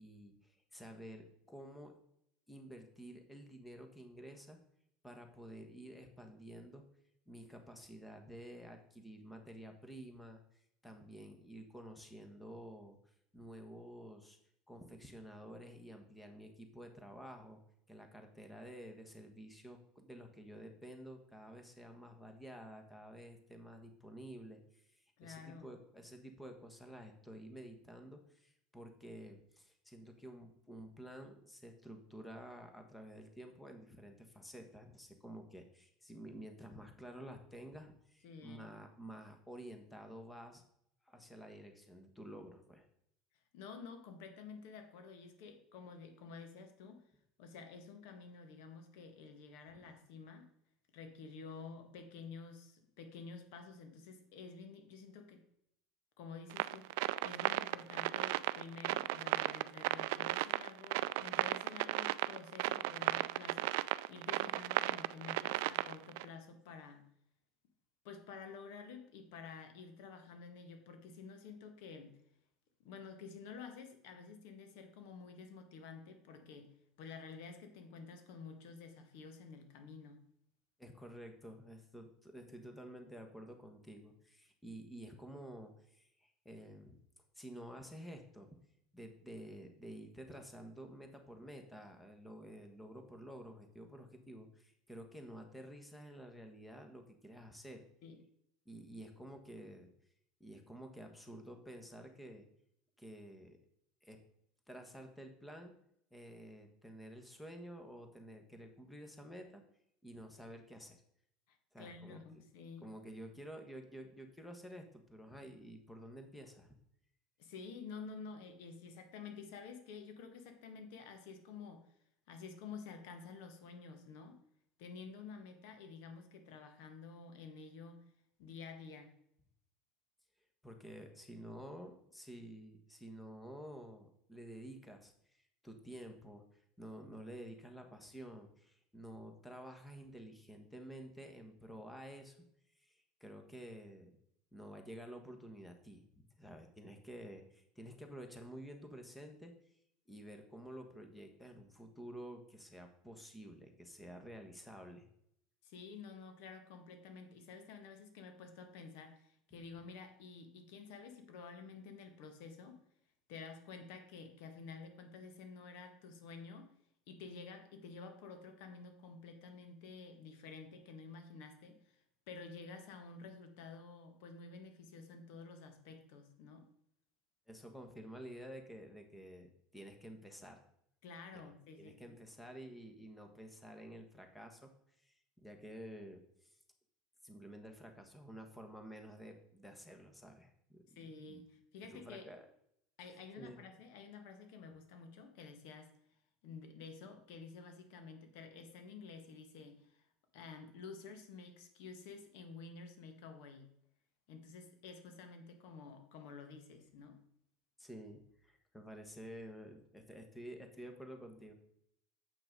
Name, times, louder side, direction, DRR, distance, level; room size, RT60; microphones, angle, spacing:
voice 1, 0.0-1.9 2.5-4.6 5.0-6.8 7.3-10.4 10.8-13.0 13.3-14.4 14.7-17.6 17.9-40.6 41.1-42.9 49.8-49.9 80.8-86.9 87.3-88.5 88.9-97.8 98.6-99.9 100.4-102.5 103.0-103.6 104.0-104.2 104.7-105.7 106.1-109.6 110.0-111.0 111.7-112.4 112.8-116.7 130.6-142.4 142.8-144.2 144.5-149.5 150.1-155.1 177.5-180.6 181.8-184.7 185.0-186.5 187.2-191.4 191.8-192.5 193.4-193.6 207.8-211.5, equal, 5° left, 5 dB, 1.3 m, -51 dB
voice 2, 25.2-25.7 38.2-38.7 43.5-47.0 47.4-50.5 50.9-55.4 56.2-67.1 68.0-72.2 72.8-76.7 77.0-80.2 98.0-98.2 111.5-112.9 117.4-121.8 122.3-124.4 124.8-128.0 128.4-129.1 155.6-162.8 163.3-166.7 167.1-176.7 181.0-182.1 190.9-192.3 193.0-195.9 196.4-200.1 200.3-203.7 204.3-207.2, left 5 dB, 70° left, 7 dB, 1.6 m, -51 dB
sound 1, 56.5-66.2, right 18 dB, 75° right, 0.3 m, -35 dB
7.6 x 5.9 x 5.2 m, 0.72 s
supercardioid pair, 135°, 0 cm